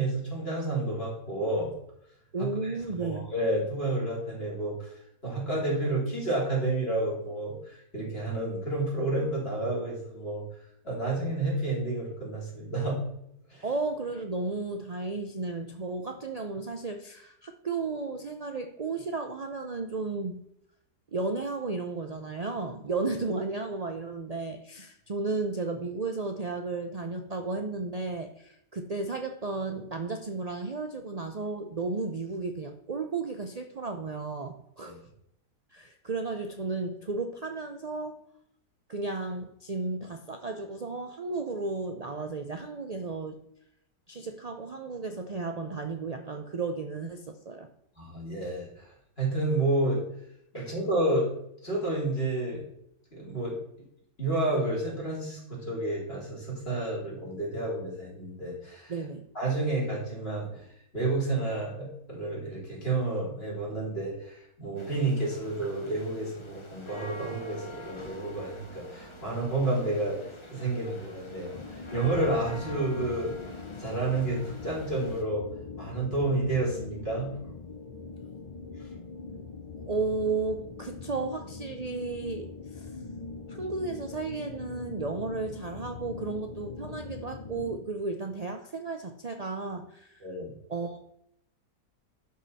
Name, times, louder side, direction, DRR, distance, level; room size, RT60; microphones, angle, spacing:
voice 1, 0.0-1.7 2.4-4.9 5.2-10.4 10.8-13.0 13.5-13.7 34.8-35.0 48.0-48.9 49.2-50.0 50.5-51.3 51.6-52.6 53.1-53.5 54.2-58.9 59.3-60.7 60.9-70.2 70.5-73.3 73.8-75.5 75.8-77.3 90.2-90.5, right 2 dB, 35° left, -4 dB, 3.9 m, -30 dB
voice 2, 2.3-3.3 13.6-20.4 21.1-35.0 35.7-38.2 38.9-43.4 44.1-47.7 50.5-50.7 58.9-59.3 79.9-82.9 83.5-90.2 90.7-91.0, right 3 dB, 60° right, 5 dB, 0.4 m, -34 dB
sound 1, 64.8-75.2, equal, 20° left, 1.1 m, -45 dB
sound 2, 71.5-87.8, left 4 dB, 55° left, 0.3 m, -42 dB
11.0 x 5.7 x 4.2 m, 0.75 s
omnidirectional pair, 1.7 m